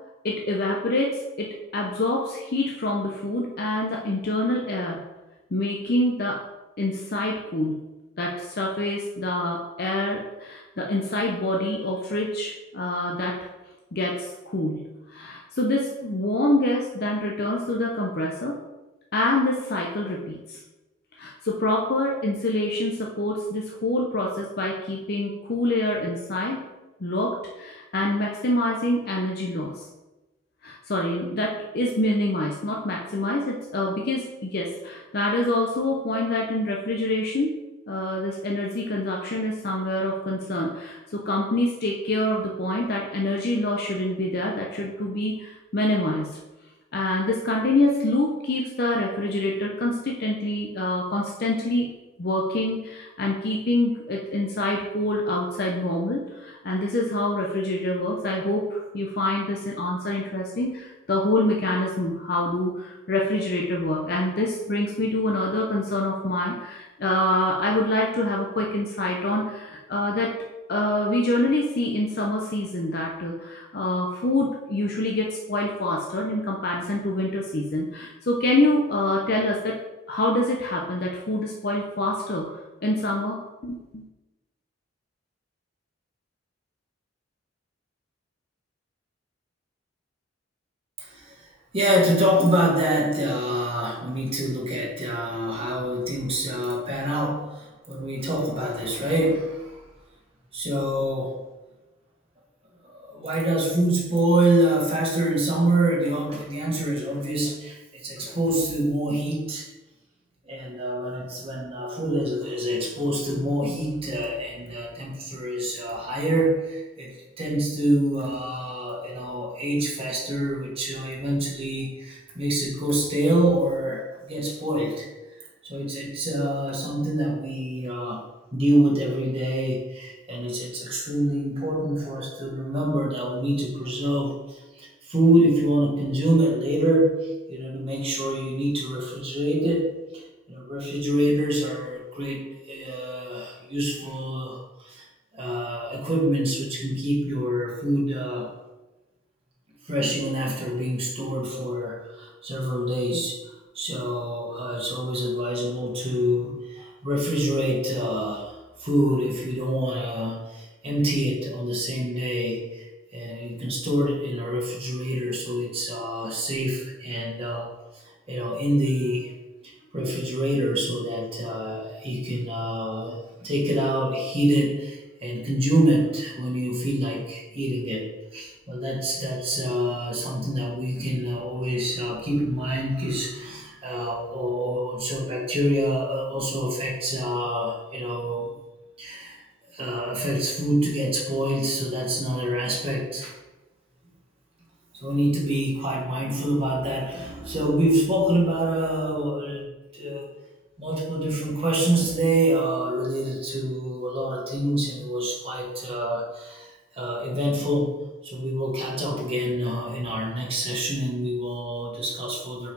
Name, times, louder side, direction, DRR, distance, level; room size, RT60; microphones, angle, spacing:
voice 1, 0.2-5.0 5.5-6.4 6.8-7.8 8.2-13.5 13.9-18.6 19.1-20.6 21.2-26.6 27.0-29.7 30.6-37.6 37.9-46.4 46.9-51.9 52.2-70.3 70.7-79.8 80.1-84.1, left 1 dB, 50° left, -1 dB, 0.7 m, -26 dB
voice 2, 91.0-99.8 100.5-101.4 102.8-109.6 110.4-125.0 125.6-128.2 128.5-139.9 140.1-140.2 140.5-145.0 145.3-148.5 149.8-153.3 153.7-167.7 168.3-169.3 169.6-178.1 178.3-188.5 189.0-189.4 189.7-193.3 195.0-200.2 200.8-208.0 208.2-212.7, right 1 dB, 30° right, -3 dB, 1.6 m, -26 dB
5.3 x 4.7 x 4.6 m, 1.1 s
head